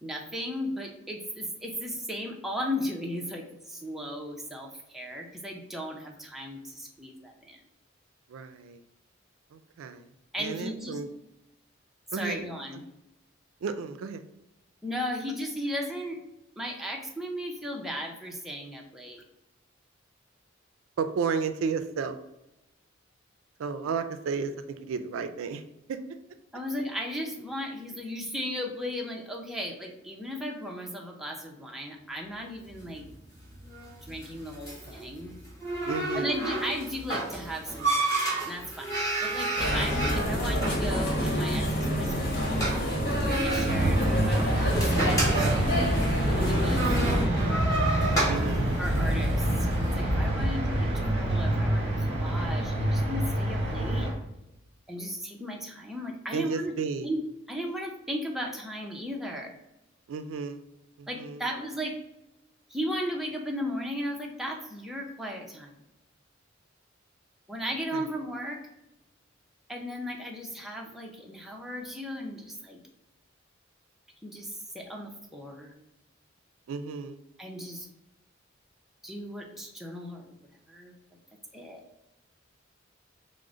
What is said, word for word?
Nothing, but it's this it's the same all I'm doing is, like, slow self-care 'cause I don't have time to squeeze that in. Right. Okay. And And he it's just um Go Sorry, go ahead. on. Mm-mm, go ahead. No, he just he doesn't my ex made me feel bad for staying up late. For pouring into yourself. So, all I can say is I think you did the right thing. I was like, "I just want" he's like, "You're staying up late." I'm like, "Okay." Like, even if I pour myself a glass of wine, I'm not even, like, drinking the whole thing. And I do Mhm. I do like to have some drinks, and that's fine. But, like, if I'm if I want to go in my ex's place for coffee, we're gonna share it, or if I wanna go see a show, like, we meet our artists. It's like, if I wanna do a journal, if I want a collage, I'm just gonna stay up late and just take my time. Like, I And didn't wanna just be. think I didn't wanna think about time either. Mhm. Like, Mhm. that was, like he wanted to wake up in the morning, and I was like, "That's your quiet time." When I get home Okay. from work, and then, like, I just have, like, an hour or two and just, like I can just sit on the floor Mhm. and just do what journal or whatever, like, that's it.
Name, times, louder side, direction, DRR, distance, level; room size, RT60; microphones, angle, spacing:
voice 1, 0.0-7.6 10.3-11.0 12.1-12.8 14.8-16.2 16.6-19.2 26.5-33.1 34.0-35.4 36.1-38.0 38.4-38.9 39.2-42.3 43.2-45.6 46.4-46.9 48.8-54.1 54.9-56.8 57.0-57.2 57.5-59.5 61.1-62.0 62.7-65.7 67.5-68.6 69.7-72.8 74.2-75.7 77.4-77.9 79.0-80.3 80.7-80.9 81.5-81.8, equal, ahead, -1 dB, 0.5 m, -36 dB
voice 2, 8.3-8.8 9.5-10.1 10.4-11.1 12.1-12.5 13.6-14.2 21.0-22.2 23.6-24.5 24.8-25.6 25.9-26.0 35.8-36.3 48.3-48.7 56.3-57.1 60.1-60.6 61.0-61.4 67.9-68.0 76.7-77.2, right 5 dB, 85° right, 10 dB, 0.3 m, -32 dB
sound 1, 32.6-49.9, right 2 dB, 15° left, 1.4 m, -32 dB
sound 2, 39.6-47.2, equal, 50° left, 1.1 m, -28 dB
sound 3, 43.7-54.1, right 1 dB, 30° right, 1.0 m, -27 dB
4.8 x 2.0 x 3.8 m, 0.90 s
head